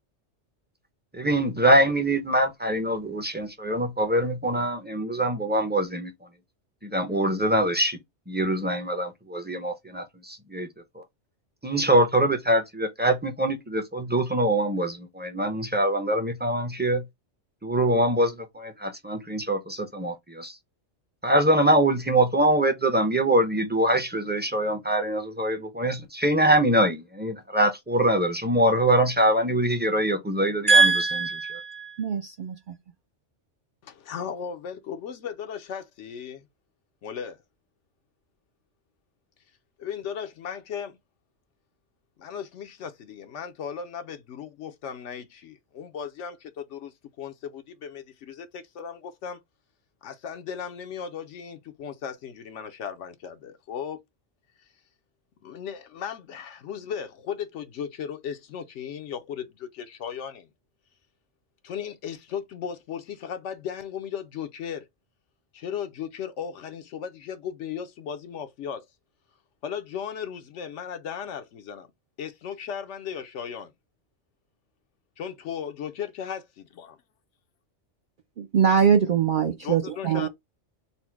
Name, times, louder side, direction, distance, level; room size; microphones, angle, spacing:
voice 1, 1.1-6.1 6.8-8.0 8.3-10.7 10.9-11.0 11.6-17.0 17.6-20.6 21.2-31.6, right 1 dB, 10° right, 0.5 m, -24 dB
voice 2, 30.7-32.6 78.4-80.3, right 6 dB, 60° right, 0.6 m, -22 dB
voice 3, 33.8-36.4 37.0-37.4 39.8-41.0 42.2-46.9 47.2-49.4 50.0-54.0 55.4-60.5 61.6-64.8 65.5-68.9 69.6-71.9 72.2-73.7 75.2-76.4 76.8-76.9 79.6-80.3, left 7 dB, 80° left, 1.0 m, -36 dB
4.1 x 2.0 x 4.4 m
omnidirectional pair, 1.2 m